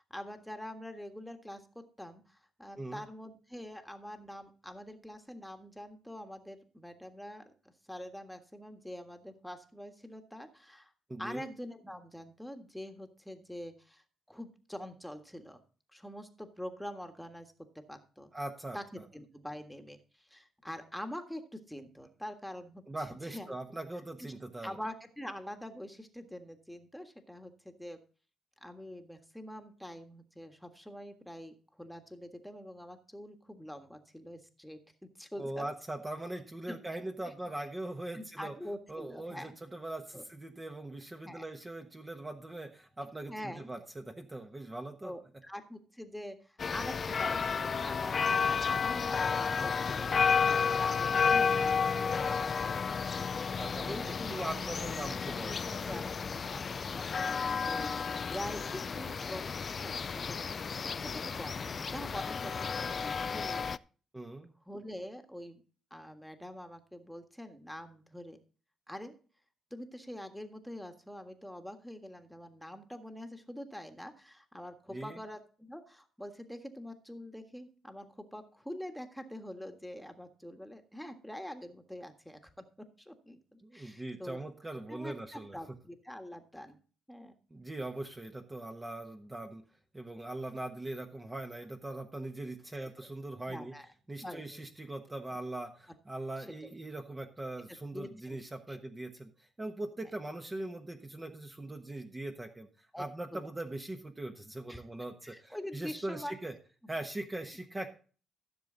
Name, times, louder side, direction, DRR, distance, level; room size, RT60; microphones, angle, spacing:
voice 1, 0.0-7.5 7.9-10.9 11.2-15.6 15.9-17.5 17.9-18.3 18.7-18.8 19.1-23.5 24.6-28.0 28.6-35.7 36.7-36.8 37.2-37.3 38.1-39.6 40.1-40.2 41.2-41.4 43.3-43.7 45.0-52.9 53.6-54.4 55.8-57.3 57.6-59.4 59.7-61.1 61.4-63.6 64.6-65.6 65.9-68.4 68.9-69.1 69.7-82.6 83.0-84.4 84.9-86.8 87.1-87.3 93.5-93.8 94.2-94.6 96.6-96.7 97.9-98.4 98.7-98.8 100.0-100.1 102.9-103.0 103.3-103.5 104.7-104.8 105.2-106.3, equal, 5° left, 6 dB, 1.6 m, -45 dB
voice 2, 11.1-11.5 18.3-18.8 22.9-24.8 35.4-38.5 38.9-45.1 53.6-56.6 64.1-64.5 74.9-75.2 83.6-85.6 87.5-89.6 89.9-93.8 94.1-106.5 106.9-107.9, right 2 dB, 20° right, 4 dB, 1.2 m, -41 dB
sound 1, 46.6-63.8, left 5 dB, 40° left, 0.4 m, -32 dB
14.5 x 6.9 x 3.9 m, 0.38 s
cardioid pair, 90°, 0 cm